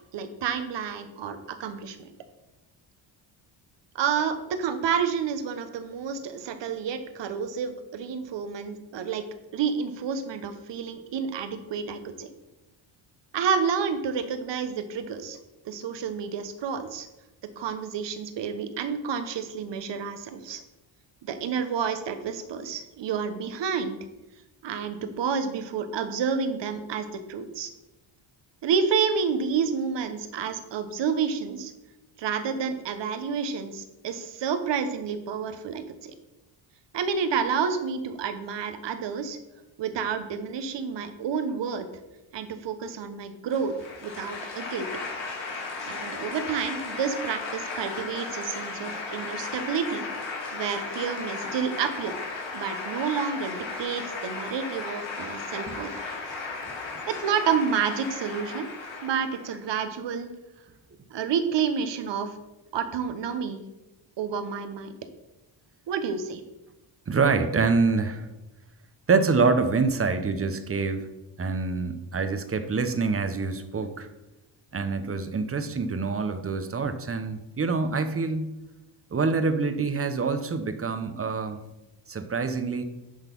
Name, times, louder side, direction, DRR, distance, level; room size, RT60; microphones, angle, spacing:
voice 1, 0.1-2.1 3.9-9.2 9.5-12.3 13.3-15.4 15.6-17.1 17.6-20.6 21.2-24.0 24.6-27.7 28.6-31.7 32.2-36.1 36.9-39.4 39.8-41.9 42.3-43.8 44.0-44.9 45.9-50.1 50.5-52.2 52.5-55.9 57.1-58.7 59.0-60.3 61.1-62.4 62.7-63.6 64.2-64.9 65.9-66.4, right 6 dB, 65° right, 10 dB, 1.1 m, -29 dB
sound 1, 43.5-59.5, left 3 dB, 70° left, 2.9 m, -35 dB
voice 2, 67.1-68.3 69.1-71.1 71.4-74.1 74.7-78.5 79.1-81.6 82.1-82.8, right 4 dB, 30° right, 9 dB, 0.9 m, -26 dB
11.0 x 4.1 x 5.3 m, 1.0 s
cardioid pair, 90°, 46 cm